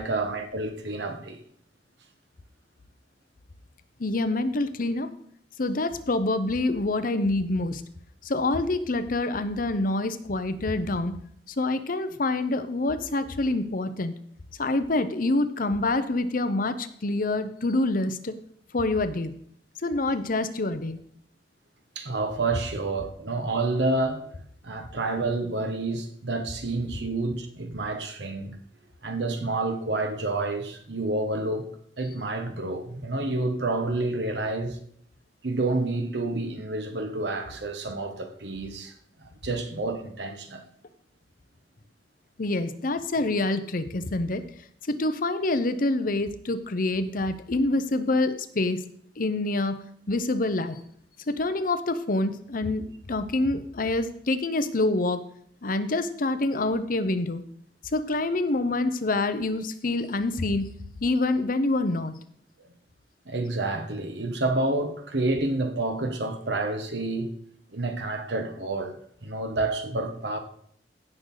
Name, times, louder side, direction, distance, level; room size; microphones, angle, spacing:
voice 1, 0.0-1.4 21.9-24.3 24.6-28.6 29.0-31.7 32.0-34.8 35.4-38.9 39.4-40.6 63.2-67.4 67.7-68.9 69.2-70.4, right 2 dB, 75° right, 1.5 m, -29 dB
voice 2, 4.0-5.1 5.6-7.8 8.2-11.1 11.6-14.1 14.6-18.3 18.7-19.3 19.8-21.0 42.4-44.4 44.9-48.8 49.2-49.8 50.1-50.8 51.3-55.2 55.6-57.4 57.9-60.7 61.0-62.1, left 2 dB, 50° left, 0.8 m, -26 dB
16.0 x 6.5 x 4.0 m
head